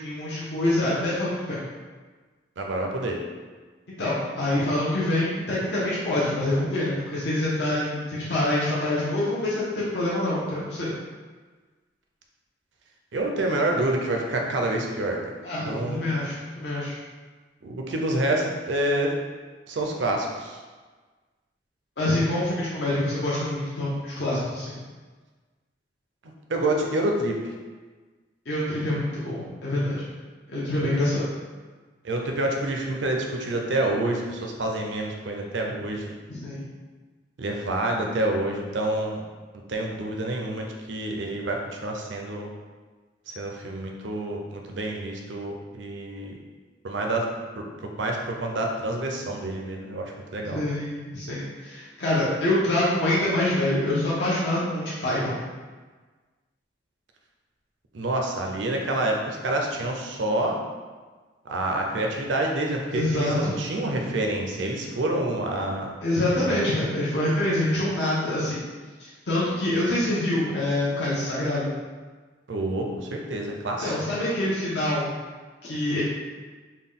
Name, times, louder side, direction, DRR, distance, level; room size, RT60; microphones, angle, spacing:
voice 1, 0.0-1.6 4.0-10.9 15.4-17.0 22.0-24.8 28.5-30.1 30.5-31.3 36.3-36.7 50.5-55.4 62.9-63.6 66.0-68.6 69.0-71.7 73.8-75.1 75.6-76.0, left 1 dB, 65° left, -8 dB, 0.7 m, -26 dB
voice 2, 2.6-3.2 13.1-15.2 15.7-16.0 17.6-19.1 19.7-20.6 26.5-27.5 32.0-36.1 37.4-39.2 39.7-42.5 43.3-46.3 46.8-47.3 47.6-50.6 57.9-60.6 61.5-65.9 66.5-66.6 72.5-74.0, right 1 dB, 75° right, 1 dB, 0.5 m, -27 dB
3.8 x 2.3 x 3.6 m, 1.4 s
head